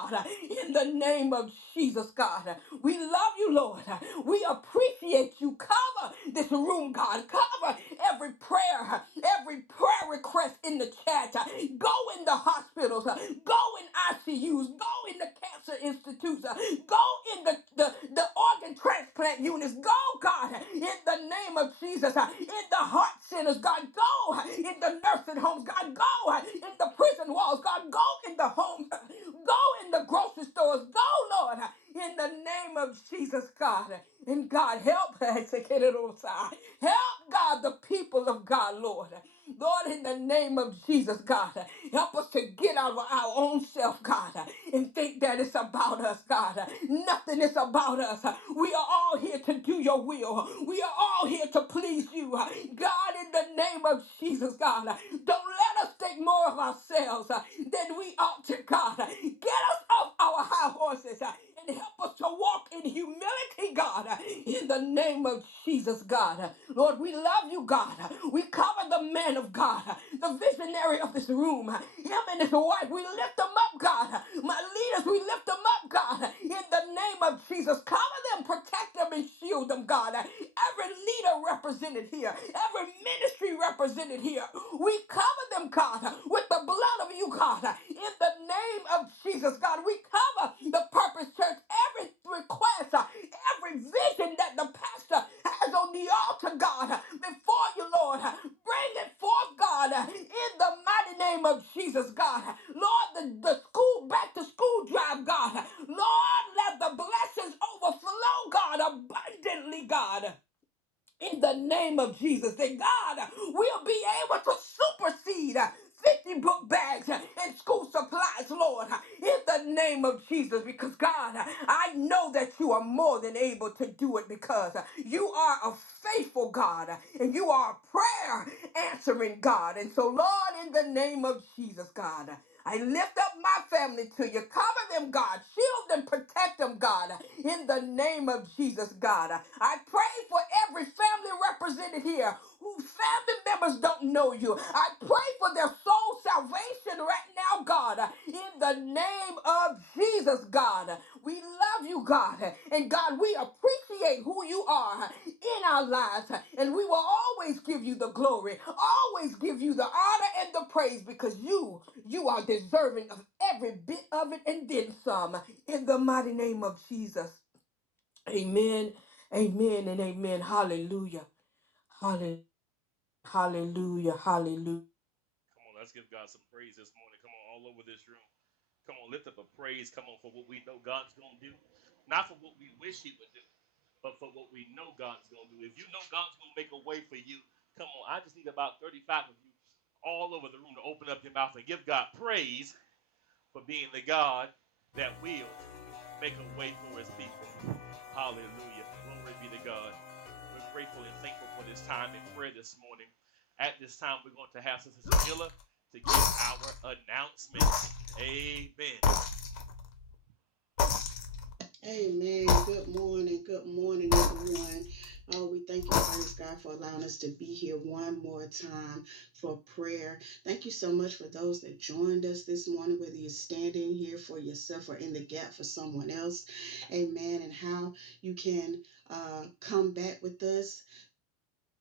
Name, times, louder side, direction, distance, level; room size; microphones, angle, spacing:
voice 1, 0.0-31.7 31.9-34.0 34.3-39.2 39.6-66.5 66.8-110.3 111.2-115.7 116.0-132.4 132.7-161.8 162.0-165.4 165.7-167.3 168.3-168.9 169.3-171.2 172.0-172.4 173.2-174.8, left 3 dB, 10° left, 0.4 m, -29 dB
voice 2, 175.6-178.2 178.9-181.6 182.1-183.4 184.0-187.4 187.8-189.2 190.0-192.8 193.5-194.5 194.9-195.6 196.2-197.8 198.1-200.0 200.5-202.1 202.4-203.1 203.6-205.5 206.1-209.2, right 10 dB, 80° right, 0.4 m, -39 dB
sound 1, 194.9-202.4, left 6 dB, 35° left, 1.1 m, -47 dB
sound 2, 205.1-205.5 206.0-206.8 207.5-208.7 209.0-209.8 210.8-211.5 212.4-213.1 214.1-215.2 215.8-216.5, left 5 dB, 70° left, 0.6 m, -29 dB
voice 3, 211.8-231.1, right 6 dB, 30° right, 0.8 m, -35 dB
2.6 x 2.3 x 2.8 m
hypercardioid pair, 110°, 19 cm